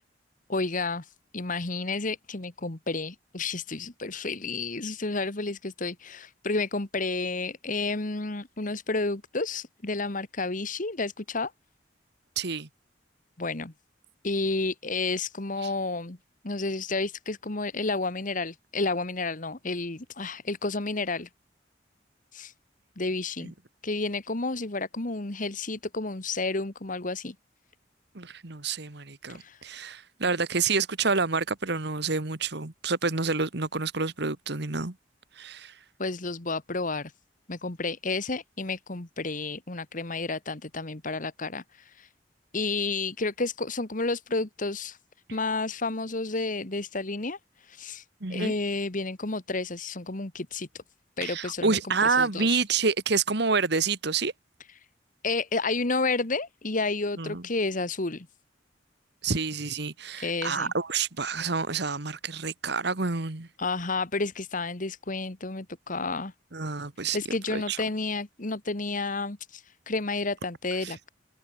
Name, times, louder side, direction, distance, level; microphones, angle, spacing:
voice 1, 0.5-11.5 13.4-13.7 14.2-16.2 16.4-21.3 22.3-22.5 23.0-23.5 23.8-27.3 29.3-29.6 36.0-37.1 37.5-42.1 42.5-45.0 45.3-50.8 51.2-52.6 55.2-58.3 60.2-60.7 63.6-66.3 67.1-71.1, left 3 dB, 45° left, 1.7 m, -31 dB
voice 2, 12.3-12.7 23.4-23.5 28.1-34.9 35.4-35.8 45.3-45.4 48.2-48.5 51.2-54.3 57.2-57.4 59.2-63.5 66.5-67.2 67.5-67.8 70.8-70.9, right 4 dB, 65° right, 1.7 m, -28 dB
head